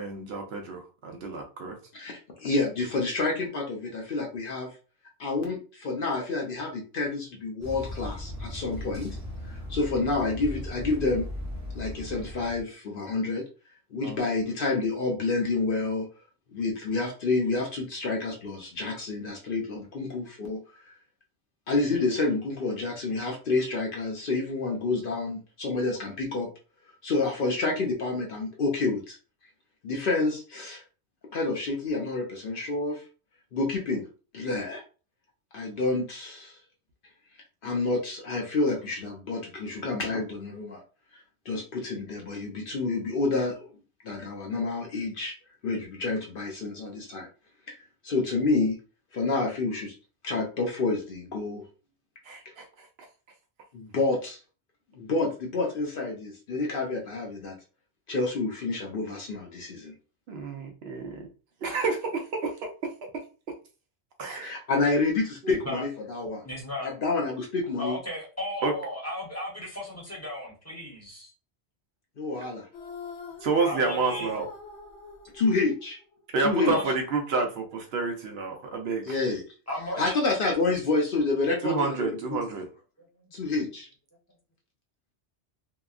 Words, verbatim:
and João Pedro and Delap, correct? Yeah, for the striking part of it, I feel like we have, I won't, for now, I feel like they have the tendency to be world class at some point. So for now, I give it, I give them like a seventy-five over one hundred, which okay. by the time they all blend in well, with we have three, we have two strikers plus Jackson, that's three plus Nkunku for. At least if they send Nkunku or Jackson, we have three strikers. So even one goes down, somebody else can pick up. So for the striking department, I'm okay with. Defense, kind of shaky. I'm not one hundred percent sure of. Goalkeeping, bleh. I don't. I'm not. I feel like we should have bought. We should have buy Donnarumma. Just put him there, but he'll be too. He'll be older than our normal age range. We'll be trying to buy since all this time. So to me, for now, I feel we should. Chart top four is the goal, but but the but inside is the only caveat I have is that Chelsea will finish above Arsenal this season. Mm-hmm. And I ready to speak no, money for that one. It's not. At that one, I will speak money. Oh, okay. Oh, okay. I'll I'll be the first one to take that one, please. No other. So what's the amount now? Two H. Can you put that for the group chat for posterity now? I beg. Yeah. I thought I started going his voice, so they were like two hundred, two hundred. two H.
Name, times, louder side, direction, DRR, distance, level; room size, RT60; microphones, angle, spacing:
voice 1, 0.0-1.8 14.0-14.2 52.2-52.9 60.3-61.3 61.6-62.9 64.2-64.6 65.4-65.6 68.6-68.7 73.4-74.5 76.3-79.2 81.6-82.7, right 4 dB, 65° right, 3 dB, 0.8 m, -29 dB
voice 2, 2.4-4.7 5.2-9.2 9.4-11.3 11.7-13.4 13.9-16.1 16.5-20.6 20.9-21.0 21.7-26.5 27.0-29.2 29.8-30.8 31.3-33.0 33.5-34.0 34.3-34.8 35.5-36.6 37.6-40.8 41.5-43.7 44.0-45.3 45.6-47.3 47.7-47.8 48.0-48.8 49.1-49.9 50.2-51.6 53.7-54.4 54.9-57.6 58.1-59.9 64.4-66.4 66.8-68.0 72.2-72.7 75.3-76.0 76.4-76.7 79.0-79.4 80.0-82.4 83.3-83.9, left 3 dB, 60° left, 0 dB, 0.7 m, -28 dB
sound 1, 7.6-12.6, left 1 dB, 20° right, 0.5 m, -37 dB
voice 3, 65.5-65.8 66.4-66.9 67.8-71.3 73.6-74.4 76.6-76.9 79.7-80.1 83.0-83.3, left 1 dB, 15° left, -3 dB, 0.8 m, -35 dB
sound 2, 72.7-76.1, left 3 dB, 85° left, 1.0 m, -42 dB
2.8 x 2.2 x 2.3 m, 0.35 s
omnidirectional pair, 1.2 m